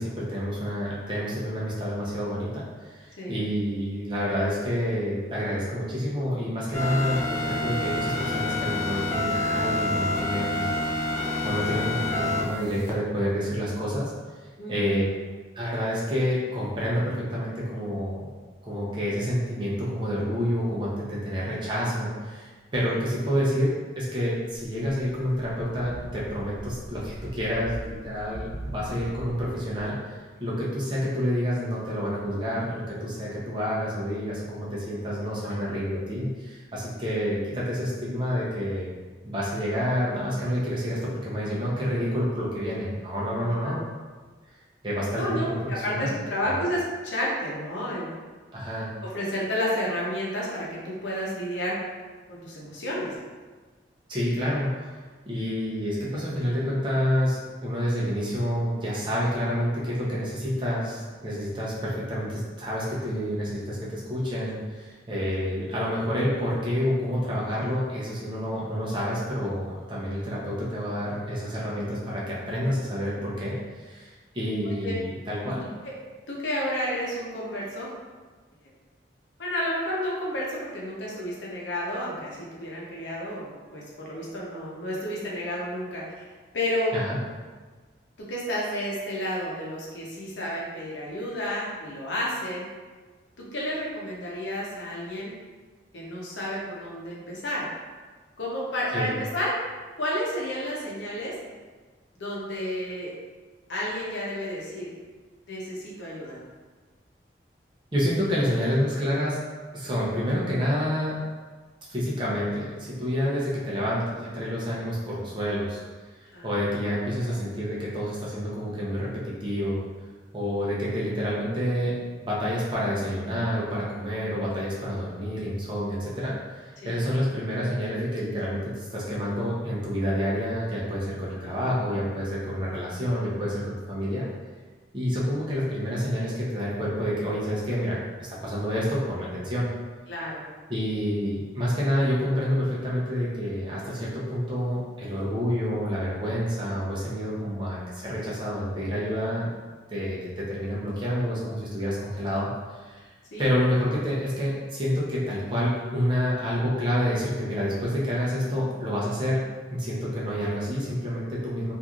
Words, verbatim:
siempre tenemos una tenemos siempre una amistad demasiado bonita. Sí. Y la verdad es que agradezco muchísimo, y más que nada, por ejemplo, de que hay muchas personas que a lo mejor no tienen a nadie, o no tienen o no tienen como que una forma directa de poder decir las cosas. Eh, Ujú. la verdad es que comprendo perfectamente como como que ese sentimiento como de orgullo, como ante de tener rechazo, pero lo que sí puedo decir es que si llegas a ir con un terapeuta, te prometo s lo que tú quieras, literal, vas a ir con un profesional, lo que tú sea que tú le digas no te lo van a juzgar, lo que tú sea que tú hagas o digas o cómo te sientas no se van a reír de ti. Así que quítate ese estigma de que vas a llegar: "No, es que no le quiero decir esto porque me va a decir, no, qué ridículo por lo que viene". No, no, no, no, no. Ajá. Eh, va a estar No, yendo no, con un porque aparte profesional. su trabajo es escucharte, ¿no? El Ajá. ofrecerte las herramientas para que tú puedas lidiar con tus emociones. Sí, claro. Y es que, pues, al final de cuentas, uno desde el inicio ya sabe claramente qué es lo que necesitas. Necesitas perfectamente sabes que te necesitas que te escuchen. Eh, a lo mejor el por qué o cómo trabajarlo, eso sí no lo no lo sabes, pero también el terapeuta te va a dar esas herramientas para que aprendas a saber el porqué, Oye, y tal cual. tú que tú que ahora eres un converso, eh, bueno, a lo mejor no converso porque nunca estuviste negado, aunque así te hubieran criado, pues, por lo visto no no estuviste negado nunca. Pero Ajá. tú que estás de este lado, de los que sí saben pedir ayuda y lo hacen, ¿tú qué le recomendarías a alguien que no sabe por dónde empezar? Como para para Sí. empezar, ¿cuáles serían las señales donde alguien ya debe decir: "Necesito ayuda"? Yo siento que las señales más claras son, primero que nada, físicamente. Si tú ya desde que te levantas ya traes los ánimos por los suelos, o de que ya Ajá. empiezas a sentir de que todo se está haciendo como que muy repetitivo, o de que te literalmente batallas para desayunar, o para comer, o batallas para dormir, insomnio, etcétera. Esas Sí. son las primeras señales de que literalmente te estás quemando en tu vida diaria, ya puede ser con el trabajo, ya puede ser con una relación, ya puede ser con tu familia. Y son como que las primeras señales que te da el cuerpo de que: "Oye, ¿sabes qué? Mira, está pasando esto, ponme atención". Claro. Y más que nada, yo comprendo perfectamente de que hasta cierto punto el orgullo, la vergüenza o ese miedo como a que ser rechazado, a pedir ayuda, te te terminan bloqueando, es como si estuvieras congelado. Pero Sí. lo mejor que te es que siento que tal cual una algo clave de decirte: "Mira, después de que hagas esto, lo vas a hacer", siento que no hay algo así, simplemente tú mismo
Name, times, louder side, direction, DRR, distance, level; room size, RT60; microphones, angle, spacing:
voice 1, 0.0-10.7 11.4-14.1 14.7-15.0 15.5-18.3 18.6-30.0 30.4-38.9 39.2-43.8 44.8-46.1 46.4-46.6 48.5-48.9 54.1-54.9 55.2-75.6 86.9-87.2 98.9-99.1 107.9-109.4 109.7-111.2 111.9-115.8 116.4-119.8 120.3-121.9 122.2-134.3 134.9-138.0 138.4-139.7 140.7-149.5 149.9-153.0 153.4-159.4 159.7-161.7, equal, 25° right, -6 dB, 0.6 m, -28 dB
voice 2, 3.2-3.5 14.6-15.1 35.7-35.8 43.4-43.8 45.1-48.1 49.0-51.7 52.3-53.1 74.6-75.0 76.3-77.9 79.4-86.0 86.5-87.0 88.3-92.7 93.4-95.3 95.9-97.6 98.4-99.5 100.0-101.3 102.2-103.1 103.7-104.9 105.5-106.4 116.3-116.5 126.8-127.0 131.3-131.7 140.1-140.4 153.3-153.5, left 1 dB, 85° left, -4 dB, 0.7 m, -31 dB
sound 1, 6.7-12.9, left 2 dB, 15° left, 0.4 m, -28 dB
sound 2, 24.6-29.9, right 1 dB, 75° right, 0.5 m, -40 dB
3.1 x 2.6 x 2.4 m, 1.4 s
head